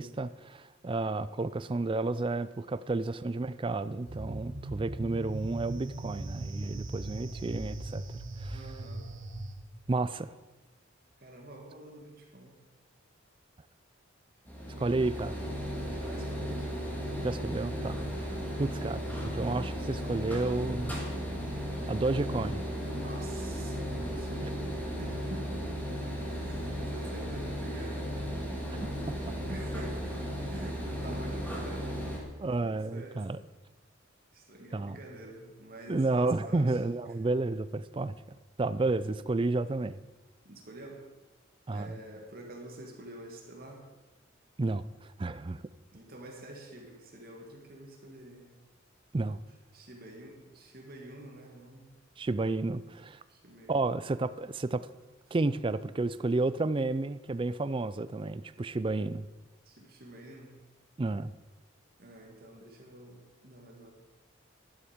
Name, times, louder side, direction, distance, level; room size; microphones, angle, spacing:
voice 1, 0.0-8.0 8.4-8.6 9.9-10.3 14.8-15.4 17.2-18.0 18.6-21.0 21.9-22.6 28.7-28.9 32.4-33.4 34.7-35.0 35.9-38.2 38.6-40.0 41.7-41.9 44.6-45.6 49.1-49.4 52.2-53.2 53.7-54.9 55.3-59.3 61.0-61.3, right 2 dB, 25° right, 0.4 m, -31 dB
sound 1, 4.1-9.5, right 2 dB, 65° right, 1.3 m, -40 dB
voice 2, 8.5-9.1 11.2-12.6 14.7-15.2 15.8-16.9 18.2-18.6 22.9-24.7 25.0-25.7 26.3-28.1 29.5-30.2 30.5-33.4 34.3-36.7 40.4-41.0 41.7-43.8 45.9-48.5 49.7-51.9 53.3-53.8 59.7-60.6 62.0-63.9, right 1 dB, 50° right, 2.2 m, -47 dB
sound 2, 14.5-32.2, equal, 10° left, 2.1 m, -35 dB
11.5 x 11.5 x 5.2 m
head